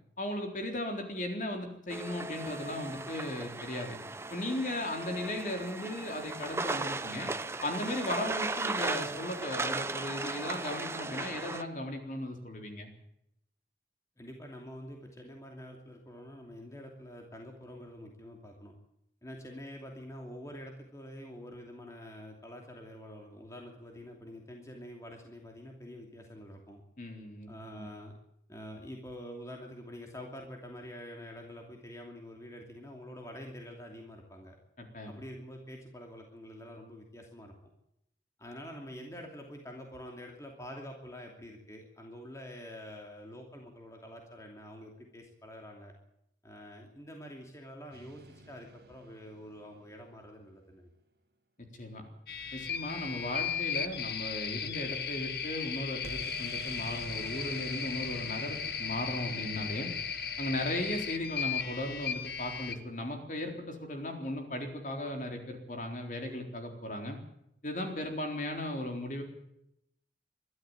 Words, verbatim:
அவங்களுக்கு பெரிதா வந்துட்டு என்ன வந்துட்டு செய்யணும் அப்படின்றதெல்லாம் வந்துட்டு தெரியாது. இப்ப நீங்க அந்த நிலையில இருந்து அதை கடந்து வந்திருக்கீங்க. அந்த மாரி வரவங்களுக்கு நீங்க சொல்ல ஒரு இதெல்லாம் கவனிக்கணும் அப்படின்னா, எதெல்லாம் கவனிக்கணும்னு வந்து சொல்லுவீங்க? கண்டிப்பா நம்ம வந்து இப்ப சென்னை மாரி நகரத்தில இருக்கிறோம்னா, நம்ம எந்த இடத்துல தங்க போறோங்கிறத முக்கியமா பார்க்கணும். ஏன்னா சென்னையே பார்த்தீங்கன்னா, ஒவ்வொரு இடத்துக்குள்ளேயும் ஒவ்வொரு விதமான கலாச்சார வேறுபாடு இருக்கும். உதாரணத்துக்கு பார்த்தீங்கன்னா, இப்ப நீங்க தென் சென்னை, வட சென்னை பார்த்தீங்கன்னா, பெரிய வித்தியாசங்கள் இருக்கும். ம். ஆ அ இப்போ உதாரணத்துக்கு இப்ப நீங்க சவுகார்பேட்டை மாரியான இடங்கள்ல போய் தெரியாம நீங்க ஒரு வீடு எடுத்தீங்கன்னா, உங்களோட வட இந்தியர்கள் தான் அதிகமா இருப்பாங்க. கட்டாயமா. அப்படி இருக்கும்போது பேச்சு பழக்கவழக்கங்கள் இதெல்லாம் ரொம்ப வித்தியாசமா இருக்கும். அதனால நம்ம எந்த இடத்துல போய் தங்க போறோம், அந்த இடத்துல பாதுகாப்புலாம் எப்படி இருக்கு? அங்க உள்ள லோக்கல் மக்களோட கலாச்சாரம் என்ன? அவங்க எப்படி பேசி பழகுறாங்க? அ இந்த மாரி விஷயங்களெல்லாம் யோசிச்சுட்டு அதுக்கப்புறம் வே ஒரு அவங்க இடம் மாறுறது நல்லதுன்னு நெனைக்கிறேன். நிச்சயமா. நிச்சயமா நம்ம வாழ்க்கையில நம்ம இருந்த இடத்த விட்டு இன்னொரு இடத்துக்கு வந்துட்டு மாறணும். ஒரு ஊர்ல இருந்து இன்னொரு ஒரு நகரத்துக்கு மாறணும் அப்படின்னாலே, அங்க நெறைய செய்திகள் நம்ம தொடர்ந்து வந்துட்டு பார்க்க வேண்டியது இருக்கு. நமக்கு ஏற்பட்ட சூழல்னா, ஒண்ணு படிப்புக்காக நெறைய பேர் போறாங்க, வேலைகளுக்காக போறாங்க. இதுதான் பெரும்பான்மையான ஒரு முடிவு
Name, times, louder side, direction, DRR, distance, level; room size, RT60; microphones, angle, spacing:
voice 1, 0.2-4.0 4.3-7.3 7.6-12.9 27.0-27.5 27.8-27.9 34.8-35.2 51.8-52.1 52.5-59.9 60.4-67.2 67.6-69.2, left 1 dB, 45° left, 4 dB, 4.0 m, -36 dB
sound 1, 1.9-11.6, right 3 dB, 15° right, 0.8 m, -37 dB
voice 2, 14.2-18.7 19.2-26.8 27.5-28.1 28.5-34.5 35.1-37.5 38.4-45.9 46.4-50.9, equal, 15° left, 1 dB, 2.7 m, -46 dB
sound 2, 47.9-49.9 56.0-61.8, right 3 dB, 65° right, 1.7 m, -49 dB
sound 3, 52.3-62.8, left 7 dB, 60° left, 1.4 m, -36 dB
22.5 x 13.0 x 9.1 m, 0.78 s
head